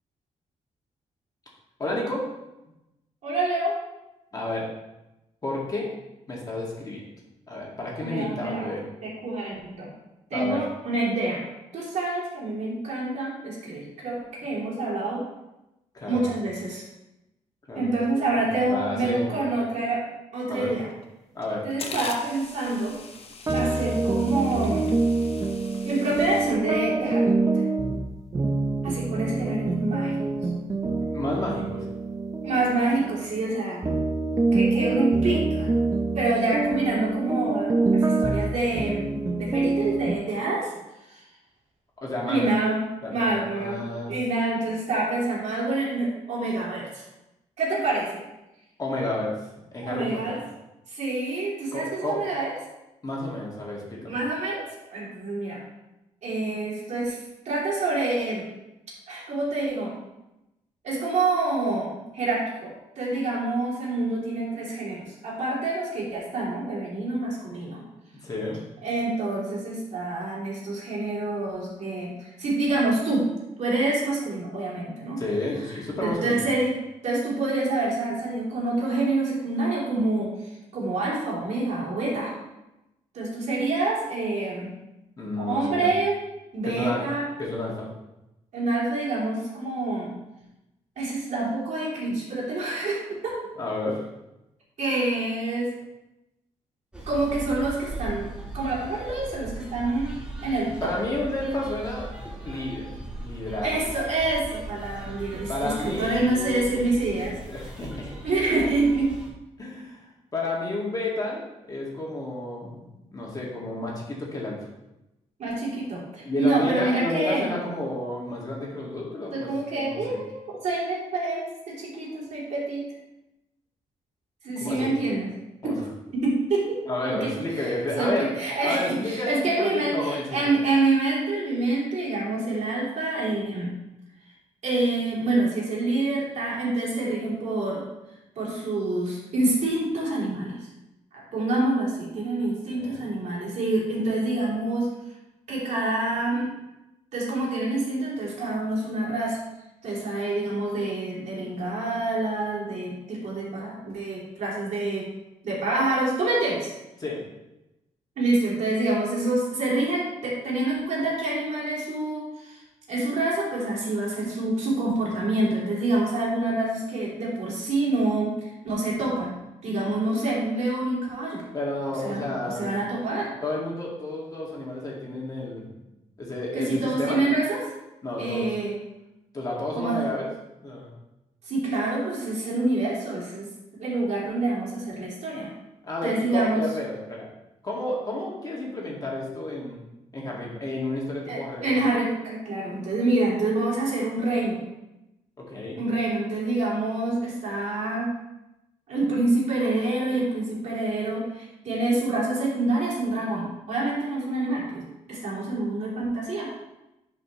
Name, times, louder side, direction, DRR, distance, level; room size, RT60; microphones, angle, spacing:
voice 1, 1.8-2.3 4.3-4.7 5.4-5.9 6.3-7.0 7.5-8.8 10.3-10.6 14.4-14.5 15.9-16.4 17.7-19.4 20.5-20.7 21.3-21.7 31.0-31.9 42.0-42.5 43.0-44.1 48.8-50.4 51.7-52.2 53.0-54.2 68.2-68.6 75.2-76.4 85.2-85.9 86.6-87.1 87.4-87.9 93.6-94.0 100.8-102.1 102.4-102.9 103.2-103.8 105.5-106.8 107.5-108.1 109.6-111.4 111.7-112.8 113.1-114.6 116.2-120.2 124.6-124.9 125.6-125.8 126.9-128.3 128.6-130.5 142.7-143.0 157.0-157.2 171.5-172.7 173.4-175.7 176.2-177.2 178.0-178.5 179.3-180.3 180.6-180.9 185.8-187.3 187.6-189.8 190.1-191.6 195.4-195.8, left 1 dB, 30° left, -3 dB, 2.0 m, -31 dB
voice 2, 3.2-3.7 8.0-8.7 9.0-9.9 10.3-11.4 11.7-15.2 16.1-16.8 17.7-20.0 20.3-20.9 21.6-23.0 23.5-24.9 25.8-27.3 27.5-27.6 28.8-30.1 32.4-33.9 34.5-35.7 36.1-39.1 39.4-40.7 41.1-41.2 42.3-42.8 43.1-43.8 44.1-47.0 47.6-48.2 49.9-50.4 50.9-52.5 54.1-55.6 56.2-57.2 57.4-58.4 59.1-59.9 60.8-67.8 68.8-73.3 73.6-75.2 75.7-76.7 77.0-80.4 80.7-82.3 83.1-84.7 85.4-86.1 86.5-87.3 88.5-90.1 91.0-93.4 94.8-95.7 97.1-98.3 98.5-100.1 100.4-100.9 103.6-107.4 108.2-109.1 115.4-117.5 119.3-122.8 124.4-125.3 125.6-125.9 126.1-126.8 127.0-133.7 134.6-137.8 138.3-140.7 141.1-144.9 145.5-146.5 147.1-149.4 149.8-155.1 155.4-156.7 158.2-162.6 162.9-169.4 169.6-171.4 172.0-173.3 176.5-177.6 178.2-178.7 179.7-180.0 181.4-185.5 186.0-186.6 191.3-194.6 195.8-198.1 198.9-204.8 205.1-206.5, right 2 dB, 70° right, -5 dB, 3.1 m, -27 dB
sound 1, 20.9-21.0 21.4-26.5, left 4 dB, 50° left, 0.8 m, -41 dB
sound 2, 23.5-33.6 33.8-40.2, right 3 dB, 30° right, 0.8 m, -25 dB
sound 3, 96.9-109.3, right 2 dB, 5° right, 1.5 m, -39 dB
10.5 x 5.3 x 3.1 m, 0.95 s
wide cardioid pair, 140°, 13 cm